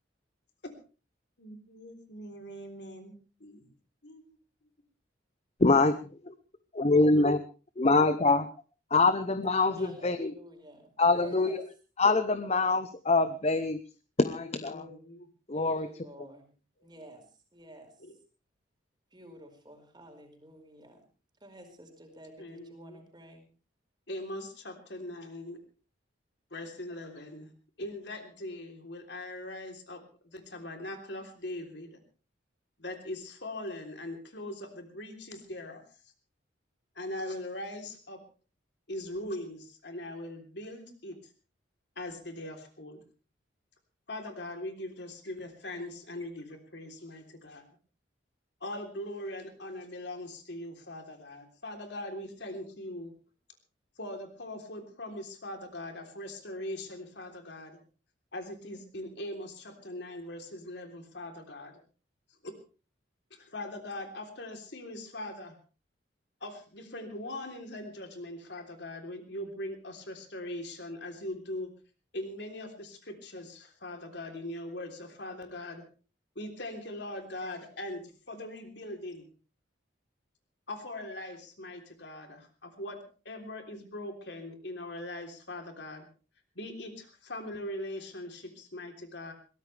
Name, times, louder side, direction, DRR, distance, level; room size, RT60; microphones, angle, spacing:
voice 1, 1.4-3.1 3.4-3.7 4.0-4.4 14.4-15.3 16.8-16.9 18.0-18.1 22.4-23.0 24.1-25.6 26.5-27.5 27.8-32.0 32.8-35.8 36.9-38.2 38.9-41.1 41.9-43.0 44.1-47.7 48.6-53.1 54.0-57.8 58.3-61.8 62.4-62.5 63.3-65.5 66.4-71.7 72.1-75.8 76.3-79.3 80.7-83.0 83.2-86.1 86.5-89.3, left 1 dB, 65° left, 5 dB, 3.5 m, -41 dB
voice 2, 5.6-5.9 6.8-7.4 7.8-8.5 8.9-10.3 11.0-11.6 12.0-13.8 14.2-14.9 15.5-15.9, left 3 dB, 35° left, 12 dB, 0.8 m, -24 dB
voice 3, 9.7-11.7 15.5-16.5 16.8-17.2 17.5-17.9 19.1-21.0 21.4-23.4, equal, 25° right, 3 dB, 4.8 m, -50 dB
22.0 x 18.0 x 3.4 m, 0.35 s
head